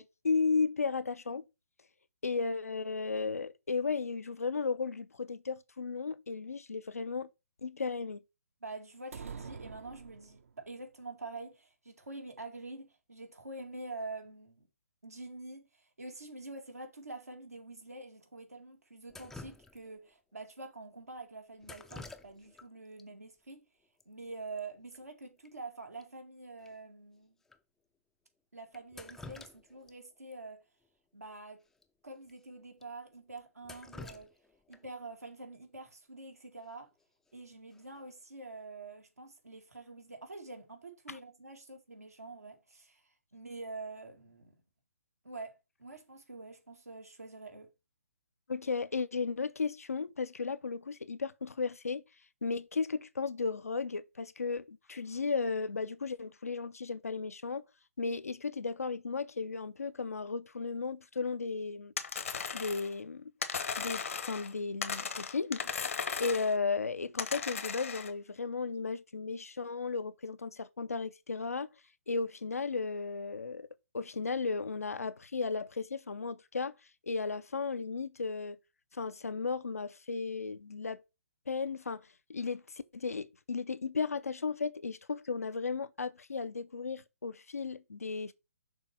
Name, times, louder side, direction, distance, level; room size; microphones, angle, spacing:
voice 1, 0.0-1.4 2.2-7.3 7.6-8.2 41.1-41.2 48.5-52.0 52.4-57.6 58.0-61.9 62.5-63.3 63.8-71.7 72.1-73.7 73.9-76.7 77.0-78.6 78.9-81.0 81.5-82.0 82.3-82.6 82.9-88.3, left 4 dB, 80° left, 0.6 m, -35 dB
voice 2, 8.6-14.7 15.0-23.6 24.1-27.4 28.5-30.6 31.1-31.6 32.0-34.3 34.7-36.9 37.3-44.6 45.2-47.7, right 3 dB, 85° right, 2.1 m, -46 dB
sound 1, 9.1-10.7, right 6 dB, 65° right, 1.0 m, -46 dB
Drip, 19.1-20.1 21.6-22.7 23.0-23.1 24.0-24.1 24.4-24.6 24.9-25.0 25.5-25.6 26.0-26.1 26.7-26.8 27.5-27.6 28.7-29.9 30.3-30.4 31.7-31.8 32.2-32.3 32.8-32.9 33.4-35.0 37.0-37.3 37.7-38.1, left 3 dB, 5° left, 0.4 m, -50 dB
sound 2, 62.0-62.9 63.4-64.5 64.8-66.5 67.2-68.1, left 6 dB, 65° left, 0.9 m, -36 dB
6.2 x 3.3 x 5.9 m
figure-of-eight pair, 135°, 8 cm